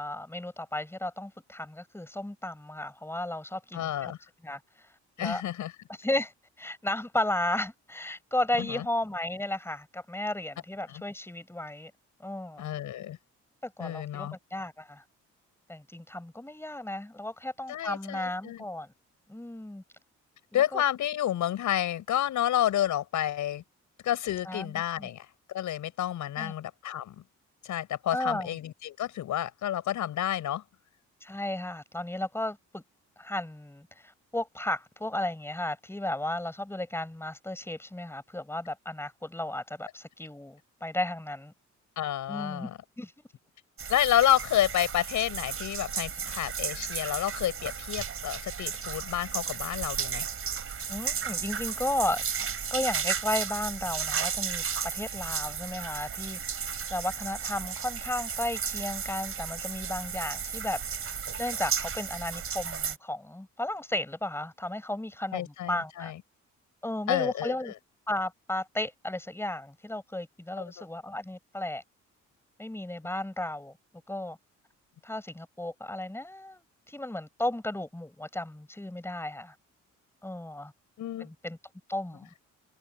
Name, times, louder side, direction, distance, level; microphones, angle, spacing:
voice 1, 0.0-4.1 4.4-4.9 5.2-5.4 6.0-6.3 6.6-11.9 12.2-12.7 13.6-15.0 15.7-18.9 19.3-19.8 20.5-20.8 24.5-25.1 26.4-26.5 28.1-28.6 31.2-32.8 33.2-41.5 42.3-42.7 43.0-43.1 50.9-52.2 52.7-56.6 56.9-66.1 66.8-67.7 68.1-71.8 72.6-73.7 74.1-74.4 75.0-79.5 80.2-80.7 81.2-81.6 81.9-82.3, left 1 dB, 10° left, 5.5 m, -34 dB
voice 2, 3.7-4.2 5.2-5.7 8.6-8.9 10.9-11.0 12.6-13.2 13.8-14.4 17.7-18.6 20.5-23.6 24.0-27.2 27.6-30.6 42.0-42.8 43.9-50.3 65.3-66.2 67.1-67.7 70.8-70.9 81.0-81.3, left 12 dB, 75° left, 7.4 m, -30 dB
sound 1, 43.8-63.0, right 7 dB, 45° right, 4.8 m, -34 dB
cardioid pair, 90°, 30 cm